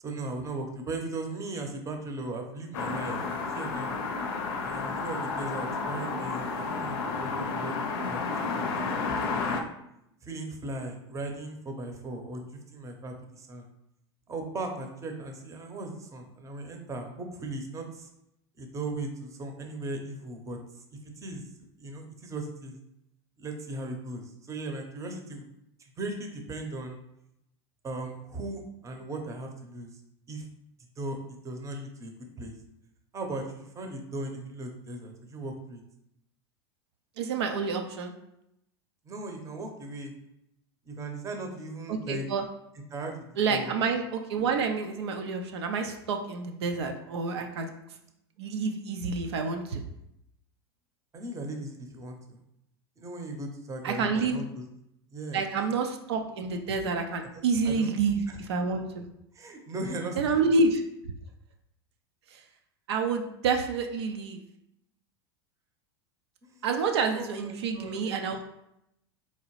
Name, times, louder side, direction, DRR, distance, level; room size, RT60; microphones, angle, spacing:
voice 1, 0.0-4.0 4.6-8.3 8.5-8.9 9.2-9.6 10.2-12.4 12.7-13.6 14.3-18.1 18.6-20.6 21.2-21.4 21.8-22.8 23.4-25.5 26.0-27.0 27.8-29.9 30.3-30.4 31.0-31.2 31.4-32.1 32.4-32.5 33.1-35.8 39.1-40.1 40.9-42.3 42.9-43.1 43.5-43.7 51.1-52.4 53.0-54.6 55.1-55.4 57.2-57.9 58.3-58.4 59.3-60.2 66.4-66.6 67.2-68.0, right 2 dB, 20° right, 4 dB, 0.7 m, -37 dB
sound 1, 2.7-9.6, left 4 dB, 65° left, 0.6 m, -31 dB
voice 2, 37.2-38.1 41.9-42.4 43.4-47.7 48.4-49.8 53.8-54.4 55.3-59.1 60.2-60.8 62.3-62.4 62.9-64.4 66.6-68.4, right 4 dB, 75° right, 4 dB, 0.5 m, -28 dB
3.9 x 2.8 x 3.0 m, 0.81 s
hypercardioid pair, 100°, 14 cm